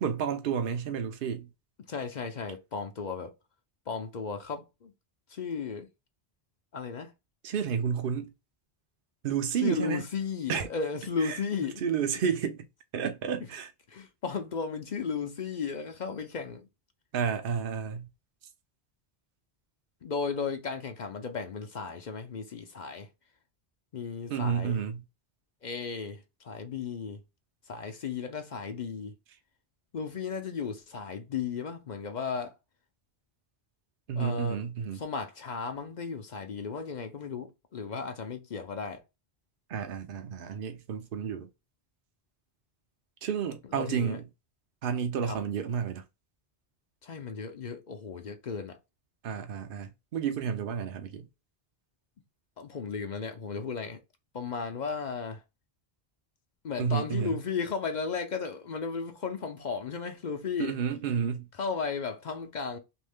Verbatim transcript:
เหมือนปลอมตัวไหมใช่ไหมลูฟี่ใช่ใช่ใช่ปลอมตัวแบบปลอมตัวครับชื่ออะไรนะชื่อไหนคุ้นๆลูซี่ชื่อลูใช่ไหมซี่เออลูซี่ชื่อลูซี่ ปลอมตัวเป็นชื่อลูซี่แล้วก็เข้าไปแข่ง อ่าอ่าอ่าโดยโดยการแข่งขันมันจะแบ่งเป็นสายใช่ไหมมีสี่สายมีอืมสาย อืม A สาย B สาย C แล้วก็สาย D ลูฟี่น่าจะอยู่สาย D ป่ะเหมือนกับว่าเอ่ออืมอืมอืมสมัครช้ามั้งได้อยู่สาย D หรือว่ายังไงก็ไม่รู้หรือว่าอาจจะไม่เกี่ยวก็ได้อ่าอ่าอ่าอ่าอันนี้คุ้นๆอยู่ซึ่งเอาจริงแล้วทีเนี้ยอันนี้ตัวครับละครมันเยอะมากเลยเนาะใช่มันเยอะเยอะโอ้โหเยอะเกินอ่ะอ่าอ่าอ่าเมื่อกี้คุณแฮมจะว่าไงนะครับเมื่อกี้ผมลืมแล้วเนี่ยผมจะพูดอะไรประมาณว่าเหมือนอืมตอนที่ลูอหืมฟี่เข้าไปแรกๆก็จะมันจะเป็นคนผอมๆใช่ไหมลูฟี่ออืมอหืมออืมอหือเข้าไปแบบท่ามกลาง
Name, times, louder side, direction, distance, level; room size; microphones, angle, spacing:
voice 1, 0.0-1.5 7.4-8.3 9.2-10.0 10.5-10.7 11.2-12.7 12.9-13.7 17.1-18.1 24.3-25.0 34.1-35.0 39.7-41.5 43.2-44.2 44.8-46.0 49.2-51.3 56.8-57.4 60.6-61.5, right 7 dB, 65° right, 0.9 m, -31 dB
voice 2, 1.8-3.3 3.9-4.9 5.3-5.9 6.7-7.1 9.6-11.8 12.2-12.3 13.9-16.7 20.0-23.1 23.9-24.8 25.6-27.2 27.7-29.1 29.9-32.6 34.1-34.6 34.9-39.0 43.7-44.2 45.2-45.4 47.0-48.8 52.6-54.0 54.3-55.4 56.6-60.8 61.6-62.8, left 5 dB, 50° left, 0.7 m, -35 dB
3.1 x 2.6 x 3.5 m
omnidirectional pair, 1.0 m